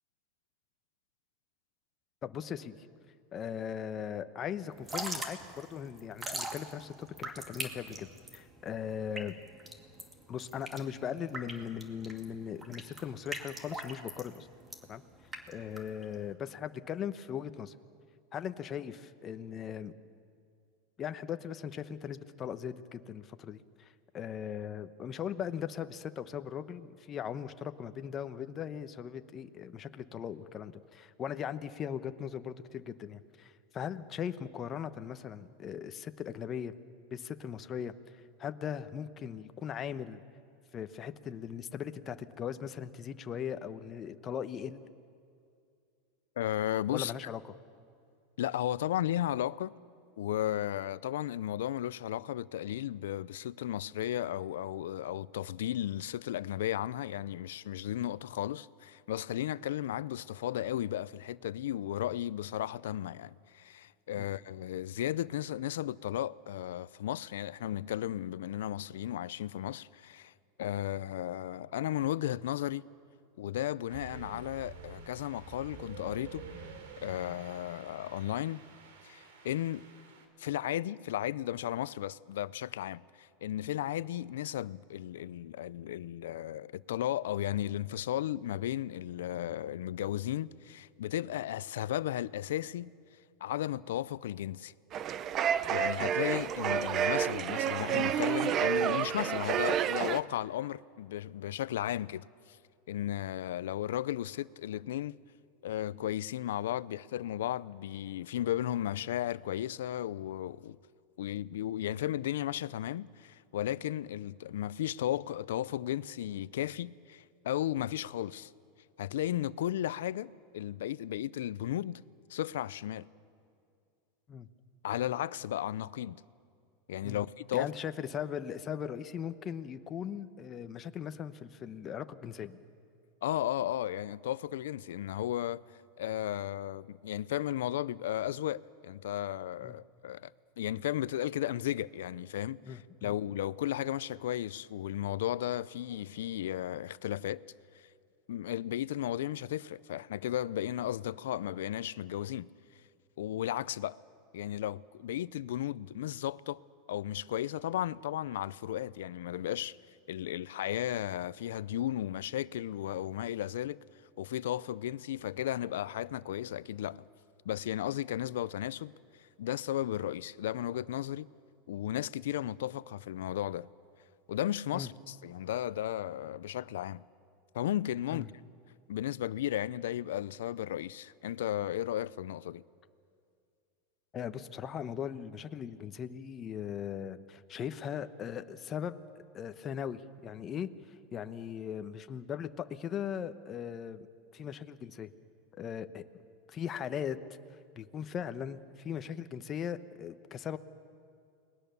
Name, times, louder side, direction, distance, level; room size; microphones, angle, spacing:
voice 1, 2.2-2.9 3.3-9.3 10.3-14.5 14.9-15.0 15.5-17.7 18.3-19.9 21.0-36.7 37.1-37.9 38.4-40.2 40.7-44.8 46.9-47.5 64.2-64.3 124.3-124.5 127.0-127.2 127.5-132.6 139.6-139.8 142.6-143.1 174.7-174.9 178.1-178.3 184.1-189.0 189.3-190.7 191.1-194.1 194.3-195.1 195.5-196.1 196.5-197.2 197.8-200.6, left 8 dB, 30° left, 1.0 m, -39 dB
Drip / Trickle dribble, 4.7-16.3, right 1 dB, 15° right, 2.4 m, -42 dB
voice 2, 46.4-47.1 48.4-49.7 50.2-70.3 70.6-72.8 73.4-76.5 77.0-78.6 79.0-79.8 80.4-92.9 93.4-94.7 95.7-102.3 102.9-105.2 105.6-110.8 111.2-118.5 119.0-122.0 122.3-123.1 124.8-126.2 126.9-127.7 133.2-135.6 136.0-140.3 140.6-147.4 148.3-152.5 153.2-154.0 154.3-156.6 156.9-159.8 160.1-163.8 164.2-167.0 167.5-168.9 169.4-171.3 171.7-173.7 174.3-177.0 177.5-178.3 178.9-182.6, left 12 dB, 85° left, 0.5 m, -34 dB
sound 1, 73.9-80.2, right 5 dB, 85° right, 3.1 m, -49 dB
sound 2, 94.9-100.2, right 9 dB, 35° right, 0.6 m, -30 dB
30.0 x 20.0 x 6.9 m
supercardioid pair, 130°, 0 cm